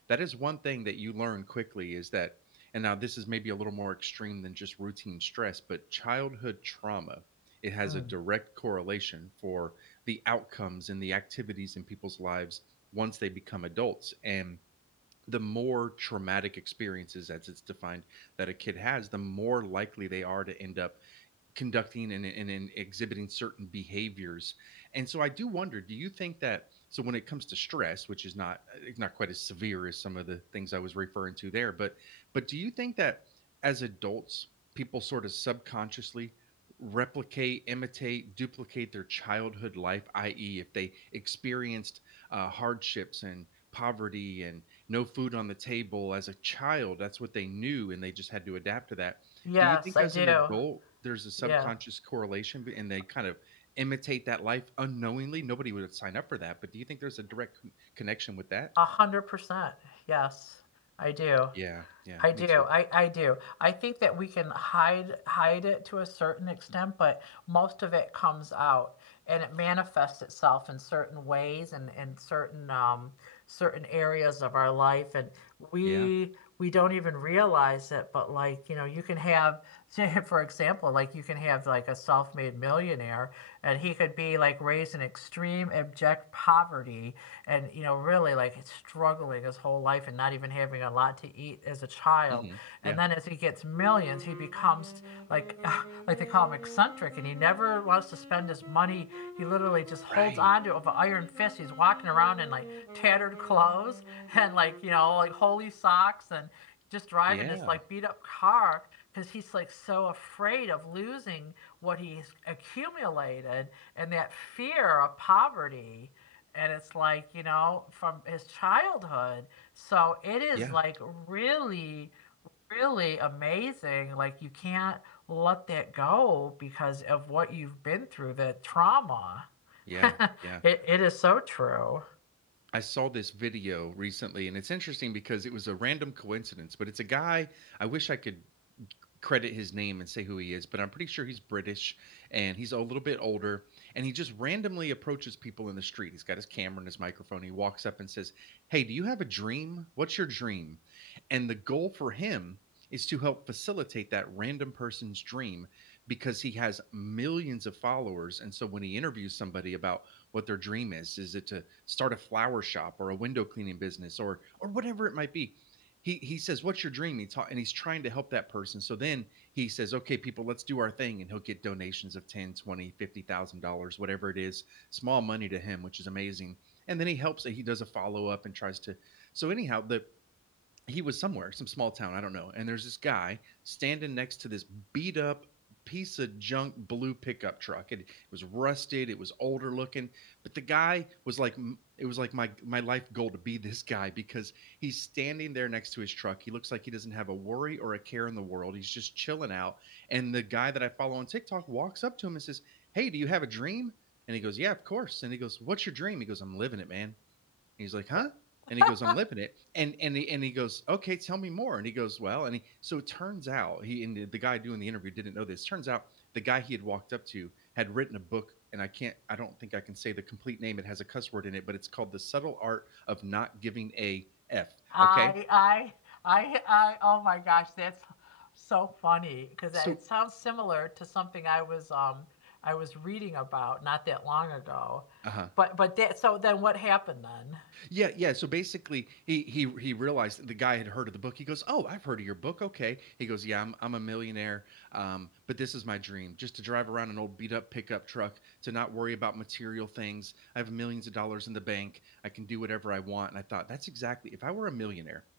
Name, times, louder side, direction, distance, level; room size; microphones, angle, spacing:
voice 1, 0.1-2.3 2.7-7.2 7.6-12.6 12.9-14.6 15.3-21.2 21.6-26.6 26.9-33.2 33.6-34.5 34.8-36.3 36.8-43.5 43.7-44.6 44.9-49.1 49.6-50.8 51.0-57.5 58.0-58.7 61.5-62.4 75.8-76.1 92.3-92.6 92.8-93.0 100.1-100.5 107.3-107.8 120.6-120.8 129.9-130.1 130.4-130.6 132.7-138.4 138.8-138.9 139.2-152.6 152.9-165.5 166.0-176.5 176.9-180.0 180.9-185.4 185.9-203.9 204.3-207.1 207.8-208.3 208.7-209.5 209.7-216.0 216.3-217.5 217.8-218.4 218.7-224.2 224.5-224.7 225.2-225.3 229.7-230.0 235.2-235.5 237.7-255.2, right 6 dB, 45° right, 0.3 m, -35 dB
voice 2, 49.5-50.6 51.4-51.7 58.8-59.7 60.1-60.5 61.0-61.5 62.2-68.9 69.3-76.3 76.6-106.5 106.9-108.8 109.1-116.1 116.5-119.5 119.8-122.1 122.7-129.5 129.9-132.1 208.8-209.1 224.9-227.9 228.7-230.9 231.2-232.3 232.6-235.0 235.6-237.6, left 8 dB, 90° left, 0.4 m, -28 dB
sound 1, 93.7-105.6, right 1 dB, 15° right, 1.4 m, -46 dB
11.5 x 5.0 x 5.2 m
head